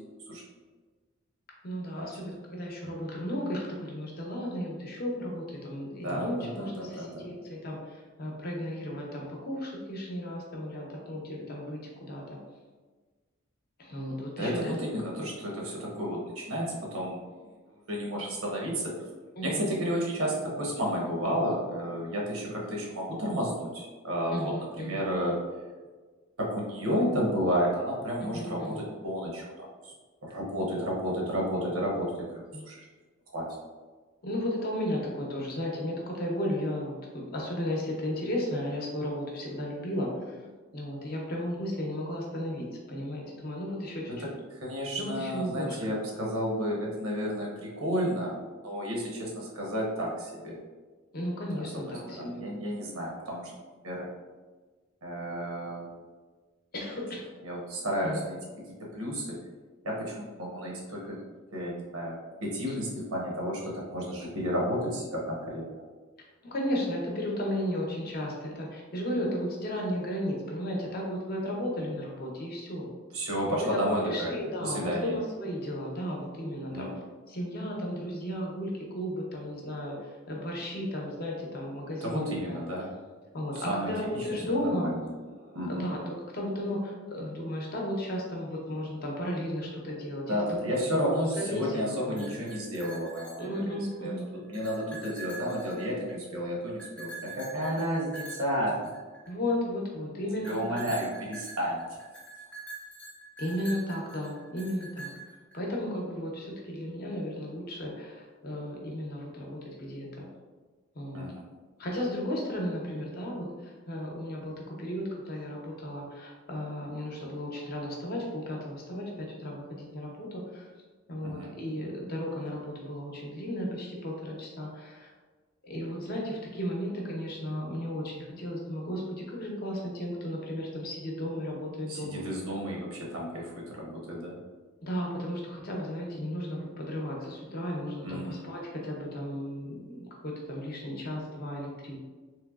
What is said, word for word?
Слушай, Ну да, особенно когда еще работы много, и ты такой думаешь: "Да ладно, я вот еще поработаю". И там и да, ночью можно да-да-да-да-да. засидеться, и там, э, проигнорировать, там покушать лишний раз, там, или отдохнуть, или там выйти куда-то. Вот, вот Да, еще это там. это именно то, что это все такое вот начинается, потом уже не можешь остановиться. Мне, кстати Мгм. говоря, очень часто такое с мамой бывало. Э, я-то еще как-то еще могу тормознуть. А, вот, Мгм. Мгм. например, э, как у нее это бывает, она прям может Мгм. работать Мгм. по ночи вот так вот. Работает, работает, работает и работает. Я говорю: "Ну, слушай, хватит". Ну, вот это у меня такое тоже, знаете, мне только дай волю, я вот, м, особенно если это интересно, а я свою работу всегда любила, ну вот, и я прям от мысли не могла остановиться, понимаете? Думаю: "Ну вот еще Это, чуть-чуть, да вот еще конечно, знаете, немножко". я бы сказал бы, это, наверное, прикольно, но, если честно сказать, так себе. Ну, конечно, Особенно, так если там, себе. я я не знаю, потому что, например, э, я вот стараюсь Мгм. найти какие-то плюсы. Я почему-то могу найти только какие-то, я не знаю, негативности в плане того, что так можно же переработать себя конкретно. Ну, конечно, это переутомление очень часто. Это, я же говорю, это вот стирание границ, понимаете? Так вот вы отработали на работе, и все. Все, Вы пошла домой домой отдыхать. пришли, До да, а потом у свидания. вас свои дела. Да, вот именно там Ну, семья, там друзья, гульки, клубы, там, не знаю, э, борщи, там, знаете, там да магазин и вот так именно, далее. да. Вот. А Самое когда типичное, работаешь самое дома, нормальное. Мгм. да, то как-то вот оно, э, думаешь, да, вот сейчас там вот можно там параллельно что-то делать, или там Да-да-да. Я все равно за сегодня месяц. особо ничего не сделала, мама говорит. Мгм, Принципе, я мгм. тут вот мне надо то доделать, там отдел, я это не успела, я то не успела. Да какая разница? Вот, вот, вот, Тебя именно так. умоляю, перестаньте. Именно так, да, именно так. Поэтому как бы вот все-таки для меня, наверное, лучше э, именно вот работать где-то. Вот. Мгм. Хотя, с другой стороны, например, да, вот э, у меня был такой период, когда я работала, а, мне нужно было очень рано вставать, в полпятого вставать, в пять утра выходить на работу, вот, Мгм. и дорога на работу была очень длинная, почти полтора часа. И вот, знаете, в такие моменты, конечно, мне очень хотелось, думаю, господи, как же классно тем, кто, например, там сидит дома и работает дома. Сидит из дома и вообще там кайфует и работает, да? Да, потому что хотя бы, знаете, не нужно вот подрываться с утра, и можно там Мгм. поспать хотя бы там м, какой-то там лишний час, два или три.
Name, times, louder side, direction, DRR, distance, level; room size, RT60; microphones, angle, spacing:
voice 1, 1.6-12.4 13.8-15.3 19.4-19.8 24.3-25.0 28.3-28.8 32.5-32.6 34.2-40.4 40.7-44.1 45.0-45.8 51.1-52.4 56.7-57.3 58.0-58.2 62.7-62.8 66.4-72.9 73.6-76.9 77.3-82.6 83.3-84.8 85.7-90.4 90.9-91.7 92.1-92.2 93.4-94.3 99.3-100.6 100.9-101.0 103.4-105.1 105.5-110.1 110.9-111.2 111.8-120.7 121.1-125.1 125.6-132.2 134.8-142.0, equal, 45° left, -2 dB, 0.6 m, -34 dB
voice 2, 6.0-7.3 14.4-17.2 17.9-19.0 19.4-25.4 26.4-29.9 30.2-32.8 33.3-33.5 44.1-48.4 48.6-50.6 51.6-53.5 53.8-54.1 55.0-55.9 57.4-58.4 58.8-59.4 59.8-61.2 61.5-65.6 73.1-74.3 74.6-75.2 76.7-76.9 82.0-82.9 83.5-84.2 84.5-85.0 85.3-85.9 90.3-94.2 94.5-98.8 100.5-101.8 111.1-111.4 121.2-121.5 131.9-134.3 138.0-138.4, equal, 85° right, -2 dB, 0.9 m, -32 dB
sound 1, 92.0-94.0 94.3-96.3 96.8-99.5 100.4-105.6, right 3 dB, 5° left, 0.4 m, -44 dB
3.1 x 3.0 x 2.3 m, 1.4 s
head